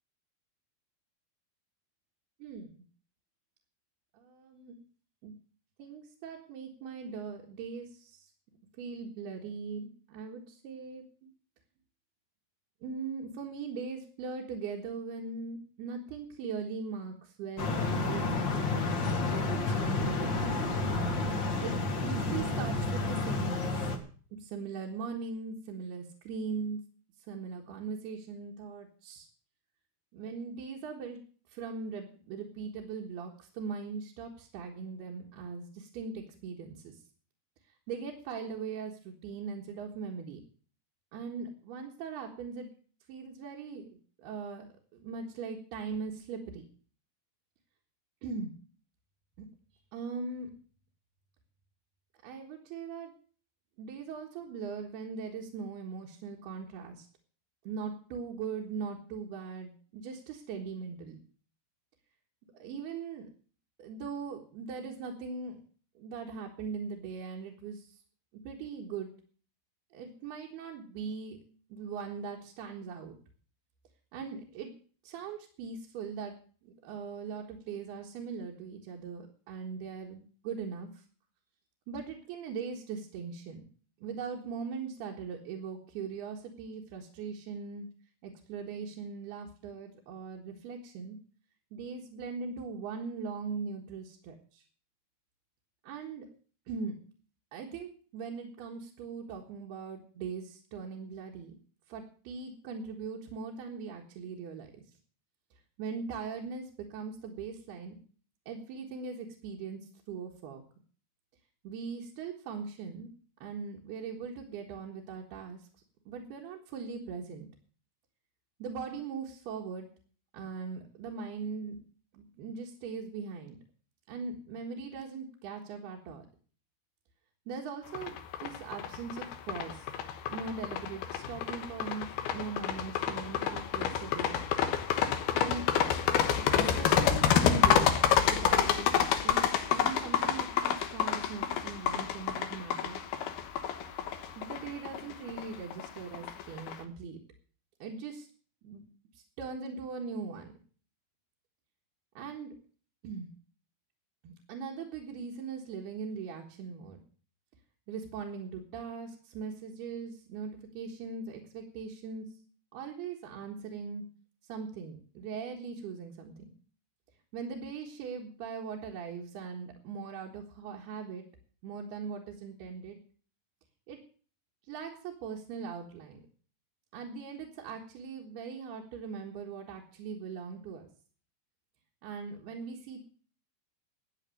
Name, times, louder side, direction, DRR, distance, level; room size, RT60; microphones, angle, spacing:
voice 1, 2.4-2.8 4.1-4.8 5.2-5.3 5.8-8.3 8.8-11.3 12.8-20.6 21.6-23.9 24.3-26.8 27.2-29.3 30.1-31.2 31.5-37.0 37.9-40.4 41.1-42.7 43.1-46.6 48.2-48.5 49.4-49.5 49.9-50.5 52.2-53.1 53.8-57.1 57.7-61.2 62.5-63.3 63.8-65.6 66.0-68.0 68.3-69.1 69.9-71.4 71.7-73.2 74.1-74.7 75.0-76.4 76.6-81.0 81.9-83.7 84.0-87.9 88.2-91.2 91.7-94.6 95.8-96.3 96.7-97.0 97.5-101.5 101.9-104.8 105.8-108.0 108.5-110.6 111.6-113.1 113.4-115.6 116.1-117.5 118.6-119.9 120.3-121.8 122.1-123.6 124.1-126.3 127.5-129.9 130.3-134.4 135.3-135.7 136.5-143.0 144.4-147.2 147.8-148.3 148.6-148.9 149.1-150.5 152.2-152.6 153.0-153.3 154.2-157.0 157.9-162.3 162.7-164.1 164.5-166.5 167.3-171.2 171.6-173.0 173.9-174.0 174.7-176.2 176.9-180.9 182.0-183.0, right 5 dB, 85° right, -1 dB, 3.6 m, -40 dB
sound 1, 17.6-24.0, left 3 dB, 40° left, 1.7 m, -30 dB
sound 2, 127.9-146.8, left 9 dB, 80° left, 3.2 m, -29 dB
14.0 x 9.3 x 6.7 m, 0.43 s
omnidirectional pair, 4.5 m